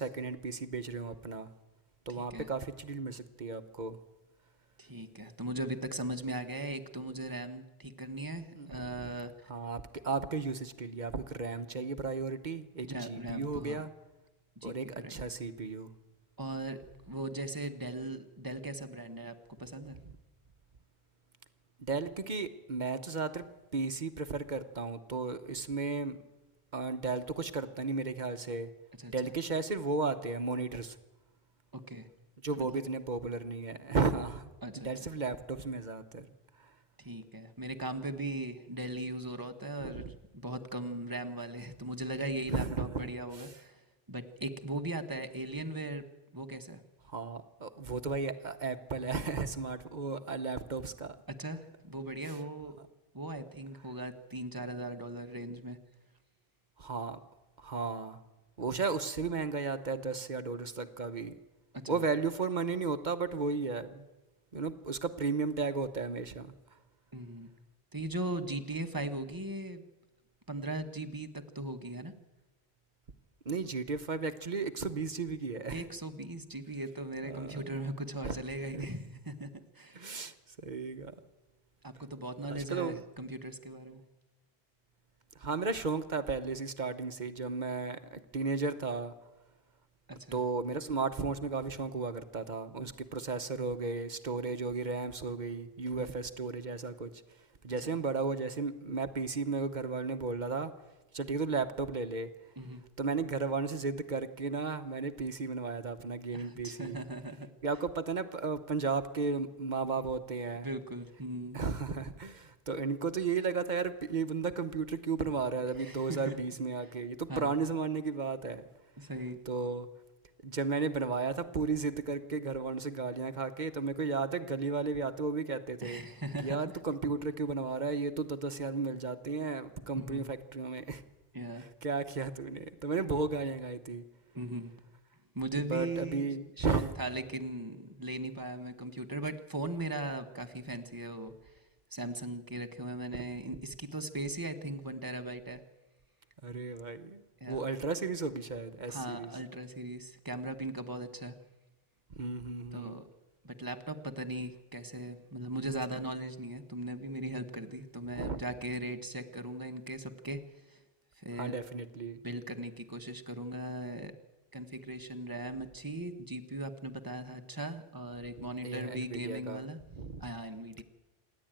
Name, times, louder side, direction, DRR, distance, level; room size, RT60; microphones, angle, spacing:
voice 1, 0.0-1.5 2.1-4.0 8.5-9.0 9.5-13.9 14.6-15.9 20.1-20.2 21.8-23.5 23.7-26.2 26.7-28.7 29.1-31.0 32.4-34.5 34.8-36.3 36.6-36.7 39.8-40.1 42.5-43.1 43.3-43.4 47.1-51.2 52.2-52.4 56.8-57.2 57.6-58.2 58.6-61.3 61.9-64.1 64.5-66.5 73.4-75.8 77.2-77.8 78.2-78.3 78.7-78.9 79.9-81.1 82.5-83.0 85.3-89.1 90.3-97.2 97.6-100.7 101.1-102.3 103.0-107.0 107.6-110.7 111.5-118.7 119.5-119.9 120.4-126.0 126.4-131.0 131.6-134.0 135.5-136.9 143.1-143.2 146.4-147.2 147.5-149.3 152.2-153.0 158.2-158.4 161.4-162.2 168.6-169.6 169.9-170.2, right 4 dB, 50° right, 10 dB, 1.0 m, -34 dB
voice 2, 2.2-2.5 4.8-9.5 12.8-13.8 14.6-15.2 16.4-20.0 29.0-29.3 31.7-32.1 32.6-32.8 34.6-35.1 37.0-40.0 40.3-46.0 46.3-46.8 51.3-52.8 53.1-55.8 61.7-62.0 67.1-67.5 67.9-69.8 70.5-72.1 75.7-80.1 81.8-84.0 90.1-90.4 96.0-96.1 102.6-102.8 106.3-107.5 110.6-111.6 115.8-116.4 117.3-117.6 119.0-119.4 125.8-126.7 130.0-130.3 131.3-131.6 134.3-134.7 135.3-136.3 136.6-141.6 141.9-145.6 147.4-147.6 148.9-151.4 152.7-153.1 153.4-160.8 161.2-161.5 162.2-164.1 164.5-169.8 170.2-170.8, right 1 dB, 20° right, 7 dB, 1.2 m, -39 dB
27.0 x 10.5 x 8.9 m, 1.1 s
omnidirectional pair, 1.1 m